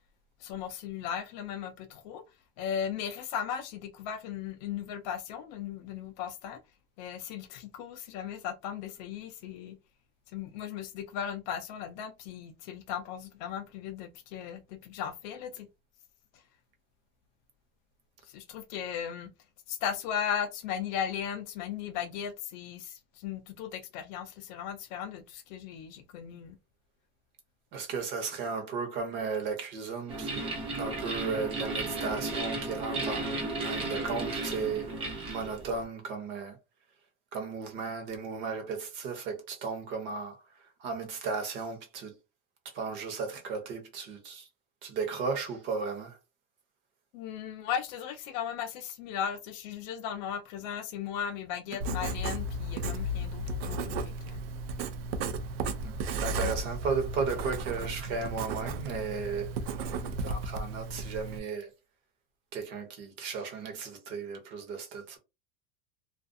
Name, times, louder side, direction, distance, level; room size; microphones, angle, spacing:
voice 1, 0.4-2.2 2.6-6.6 7.0-9.8 10.3-15.7 16.3-16.4 18.2-19.3 19.7-26.6 47.1-54.4 56.4-56.5 60.0-60.1, left 8 dB, 50° left, 0.4 m, -37 dB
voice 2, 27.7-30.4 30.8-36.6 37.3-40.4 40.8-42.2 42.7-44.5 44.8-46.2 55.8-61.7 62.5-65.2, right 5 dB, 40° right, 0.8 m, -35 dB
sound 1, 30.1-35.8, right 2 dB, 20° right, 0.6 m, -34 dB
Writing, 51.8-61.4, right 2 dB, 75° right, 0.5 m, -34 dB
2.4 x 2.3 x 2.5 m
supercardioid pair, 160°, 31 cm